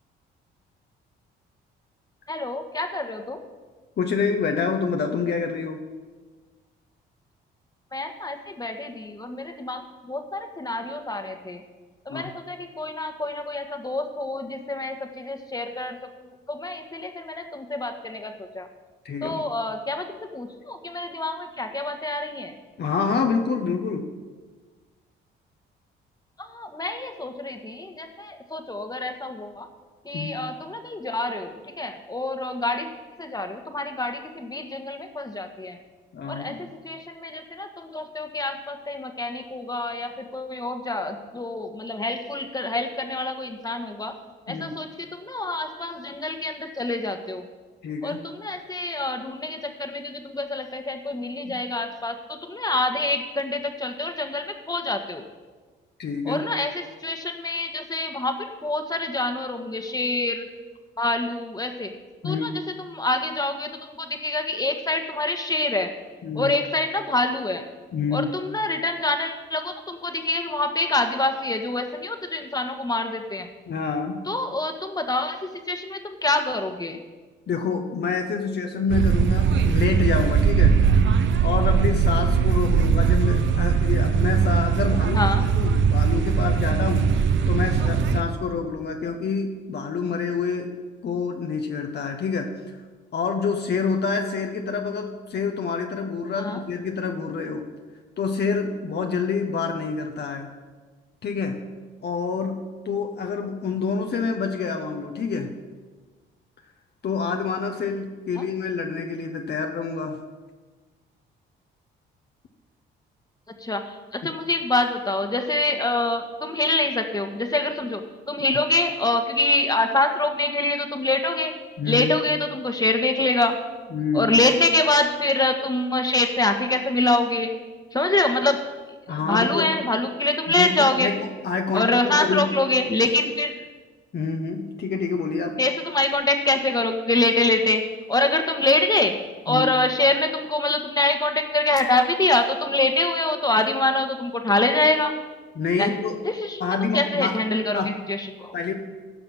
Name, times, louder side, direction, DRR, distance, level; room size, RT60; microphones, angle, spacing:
voice 1, 2.3-3.4 7.9-11.6 12.1-18.7 19.2-20.0 20.3-22.5 26.4-29.7 30.0-32.9 33.2-35.8 36.3-44.1 44.5-47.4 48.0-55.2 56.3-60.4 61.0-61.9 62.2-62.5 62.9-65.9 66.4-67.6 68.1-73.5 74.3-75.4 75.7-77.0 85.1-85.4 96.4-96.6 113.6-113.8 114.2-118.0 118.3-121.5 121.9-123.5 124.1-127.5 127.9-128.6 129.2-131.1 131.7-133.6 135.6-137.8 138.1-139.1 139.4-145.1 145.8-145.9 146.2-146.6 146.9-147.8 148.1-148.5, left 2 dB, 20° left, 6 dB, 1.5 m, -25 dB
voice 2, 4.0-5.8 12.1-12.3 19.0-19.4 22.8-24.0 30.1-30.4 36.1-36.6 44.5-44.8 47.8-48.2 51.4-51.6 56.0-56.4 62.2-62.6 66.2-66.5 67.9-68.3 73.7-74.3 77.5-80.8 81.4-85.3 85.6-90.7 91.0-92.8 93.1-97.6 98.2-100.5 101.2-101.6 102.0-105.5 107.0-110.2 121.8-122.1 123.9-124.3 129.1-129.7 130.6-132.5 134.1-135.6 139.5-139.6 145.5-146.2 146.6-147.4 147.7-147.9 148.5-148.7, left 5 dB, 55° left, 3 dB, 1.1 m, -27 dB
sound 1, 78.9-88.2, right 6 dB, 65° right, 0.9 m, -20 dB
16.0 x 5.8 x 5.6 m, 1.4 s
supercardioid pair, 70°, 21 cm